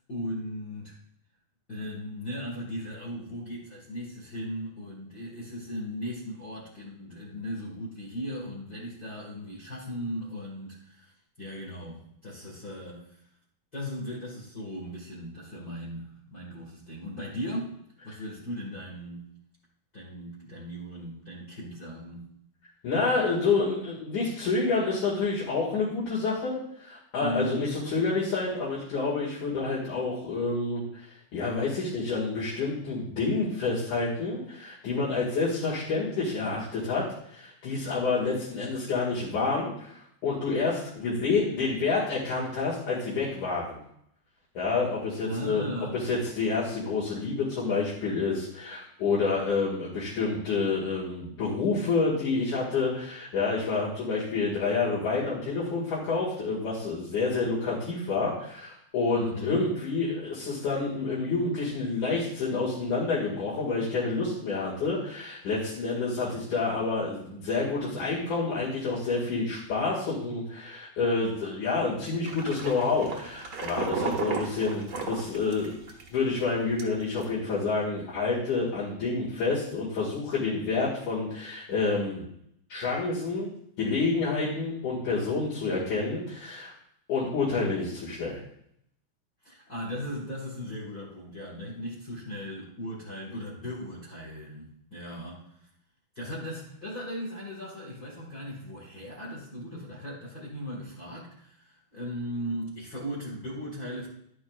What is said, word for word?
Und ähm, ne, einfach diese, oh, wo geht's als nächstes hin und i- ist es im nächsten Ort gen- ne, so gut wie hier und werde ich da irgendwie schaffen und ja, genau, das ist, äh, das ist, das ist so ein bisschen, das wäre mein, mein großes Ding. Und bei dir, was würdest du denn deinem, deinem, deinem jüngeren, deinem Kind sagen? Na, so äh, nicht zögern ist natürlich auch eine gute Sache. Äh, Also nicht so Mhm. zögerlich sein, aber ich glaube, ich würde halt auch, ähm, ja, weiß ich nicht, an bestimmten Dingen festhalten, die man als selbstverständlich erachtet hat, die es aber letzten Endes gar nicht waren und du erst gesehen, den Wert erkannt hast, als sie weg waren. Ja, ob es jetzt, eine, ob es Ah, jetzt die erste große Liebe zum Beispiel ist oder ähm, bestimmte ähm, Berufe, die ich hatte. Ja, ich war zum Beispiel drei Jahre Wein am Telefon verkauft, äh, was sehr, sehr lukrativ war. Und irgendwie ist es dann im jugendlichen Leichtsinn auseinandergebrochen, weil ich keine Lust mehr hatte. Letzten Endes hatte ich da aber ein sehr gutes Einkommen, eigentlich auch sehr viel Spaß und ein, äh, ja, ein ziemlich gutes Know-how. Ja, das hat so ein bisschen, das äh, würde ich meinem Jüngeren nicht auf jeden Fall sagen, halte an Dingen fest und versuche den Wert von ähm, Chancen, Gelegenheiten und Personen zu erkennen und urteile nicht zu schnell. ah, das ist, das ist ein sehr guter Punkt, ja. Ne? Nicht zu schnell urteilen oder beurteilen. Ja. Das hat, das, das ist allerdings eine Sache, ich weiß auch gar nicht woher, das ist eine gute Frage, das hatte ich mich mal gefragt. Ähm, ich verurte, beurteile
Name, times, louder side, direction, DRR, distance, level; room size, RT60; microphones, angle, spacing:
voice 1, 0.1-0.9 1.7-11.1 11.4-13.3 13.7-17.7 18.0-19.3 19.9-22.3 27.2-27.8 45.2-46.1 59.1-59.7 66.2-66.4 89.4-95.7 96.2-104.1, equal, 35° left, -4 dB, 2.1 m, -37 dB
voice 2, 22.8-31.1 31.3-37.1 37.3-43.8 44.6-75.8 76.1-82.2 82.7-83.5 83.8-86.7 87.1-88.4, left 4 dB, 80° left, -7 dB, 3.6 m, -28 dB
sound 1, 72.2-76.1 76.4-76.5 76.8-77.2, right 5 dB, 70° right, 0.7 m, -34 dB
11.5 x 9.8 x 2.4 m, 0.71 s
omnidirectional pair, 3.4 m